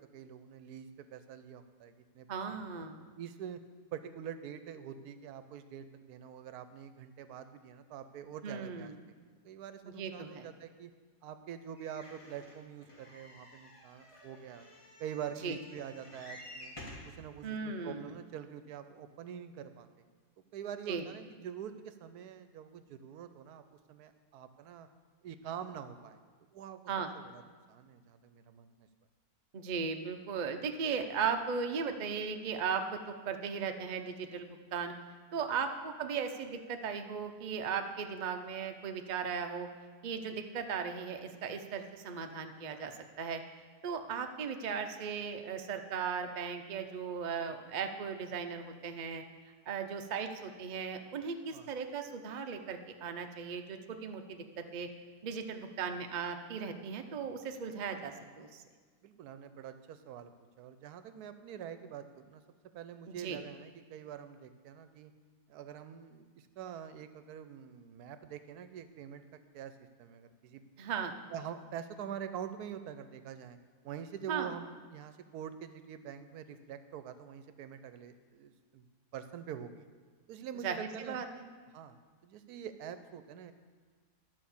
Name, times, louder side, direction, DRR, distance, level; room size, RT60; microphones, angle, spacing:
voice 1, 0.1-2.6 3.2-3.6 3.9-8.9 9.4-10.9 11.2-14.7 15.0-16.7 17.0-19.9 20.5-23.6 23.9-24.9 25.2-26.2 26.5-26.8 27.2-27.4 27.7-28.9 35.5-35.6 51.5-51.7 59.0-60.3 60.6-62.4 62.7-65.1 65.5-69.3 69.5-69.7 70.0-70.6 71.3-73.6 73.8-78.8 79.1-79.9 80.3-81.2 81.7-81.9 82.2-83.5, right 8 dB, 75° right, 11 dB, 1.1 m, -45 dB
voice 2, 2.3-3.1 8.4-9.0 9.8-10.5 15.4-15.6 17.4-18.1 20.9-21.0 26.9-27.1 29.5-34.9 35.3-39.7 40.0-43.4 43.8-49.2 49.7-54.9 55.2-58.6 63.1-63.4 70.8-71.2 74.3-74.6 80.6-81.5, right 6 dB, 55° right, 6 dB, 0.5 m, -37 dB
sound 1, 11.8-17.1 17.9-18.0 18.2-18.3, left 1 dB, 20° left, 1.5 m, -52 dB
11.5 x 5.2 x 7.2 m, 1.5 s
omnidirectional pair, 1.7 m